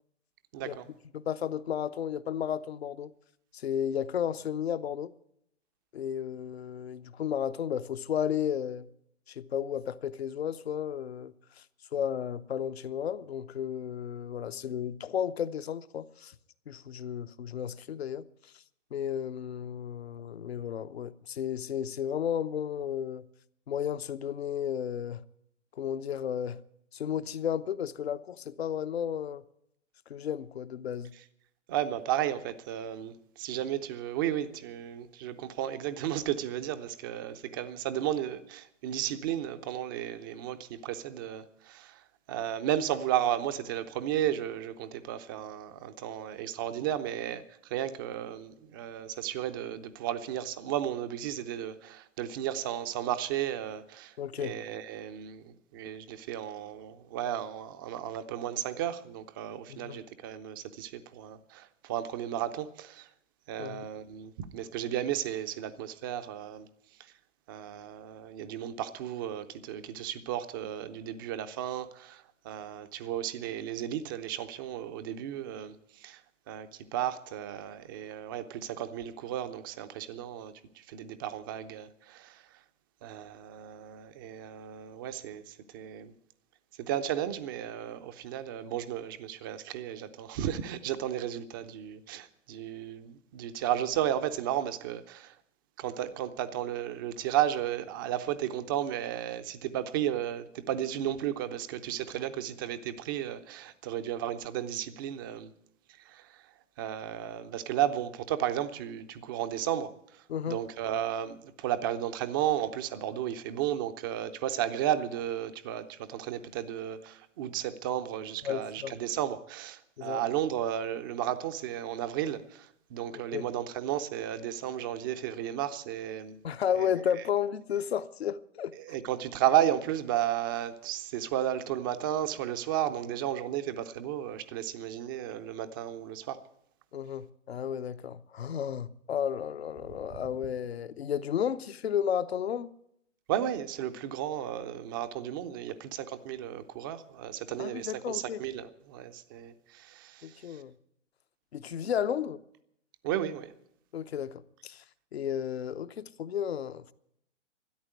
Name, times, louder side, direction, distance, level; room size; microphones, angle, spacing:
voice 1, 0.5-0.9 31.7-42.0 42.3-54.1 54.4-63.1 63.5-66.7 67.5-76.2 76.5-82.4 83.0-86.1 86.8-95.3 95.8-105.5 106.0-106.4 106.8-126.4 128.7-136.4 143.3-150.6 153.0-153.5, right 11 dB, 20° right, 0.5 m, -33 dB
voice 2, 1.1-3.1 3.5-5.1 5.9-8.9 9.3-11.3 11.9-16.3 16.7-18.2 18.9-23.2 23.7-25.2 25.8-26.6 26.9-29.4 30.1-31.1 54.2-54.6 59.7-60.0 63.6-63.9 110.3-110.6 118.4-118.9 120.0-120.2 123.1-123.5 126.4-128.7 136.9-142.7 147.6-148.4 150.2-150.7 151.5-152.4 153.9-154.8 155.1-156.8, left 9 dB, 55° left, 0.8 m, -33 dB
13.0 x 11.0 x 9.2 m
figure-of-eight pair, 130°, 36 cm